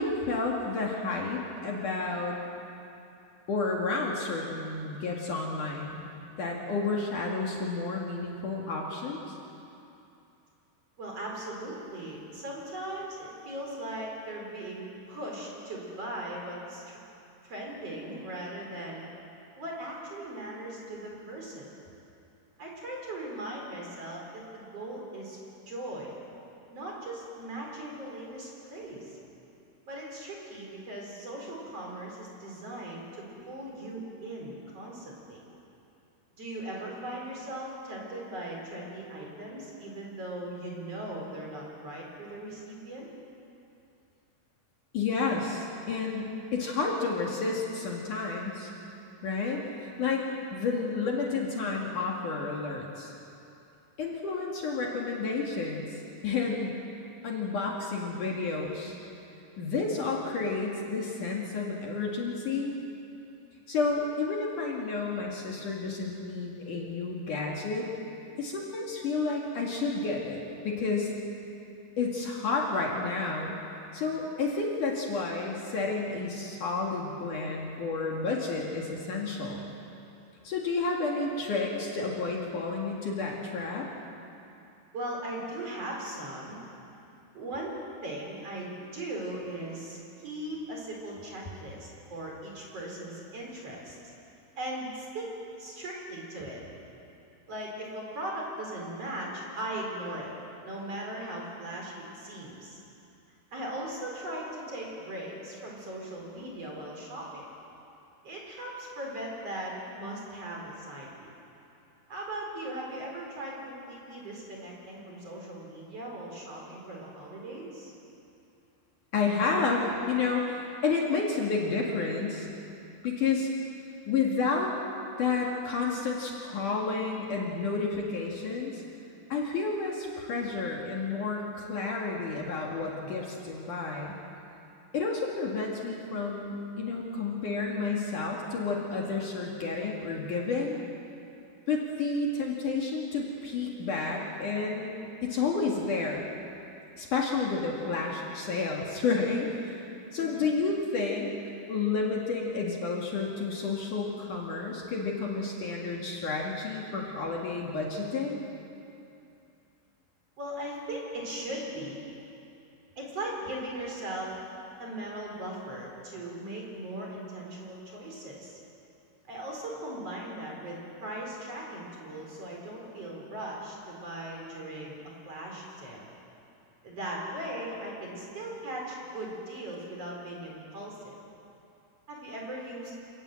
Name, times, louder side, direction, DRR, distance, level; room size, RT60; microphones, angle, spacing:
voice 1, 0.0-2.4 3.5-6.1 6.4-9.3 44.9-50.2 50.5-53.1 54.0-56.8 57.2-59.0 59.6-62.7 63.7-67.9 68.4-71.1 72.0-73.6 73.9-79.6 80.4-83.9 119.1-122.5 123.0-123.5 124.1-124.7 125.2-128.8 129.3-134.1 134.9-140.8 141.7-146.2 147.0-149.8 150.1-151.3 151.7-158.4, left 4 dB, 55° left, -2 dB, 3.2 m, -31 dB
voice 2, 11.0-17.0 17.4-19.0 19.6-21.7 22.6-25.4 25.7-26.1 26.7-29.2 29.9-35.4 36.4-43.1 50.6-50.9 84.9-86.6 87.3-87.7 88.0-90.0 90.2-94.0 94.6-95.3 95.6-96.6 97.5-100.3 100.6-102.8 103.5-107.5 108.2-111.1 112.1-117.9 150.2-150.5 160.4-162.0 163.0-164.3 164.8-168.6 169.3-176.1 176.8-181.2 182.1-182.9, right 1 dB, 35° right, -1 dB, 4.8 m, -39 dB
28.0 x 18.5 x 7.8 m, 2.7 s
omnidirectional pair, 4.8 m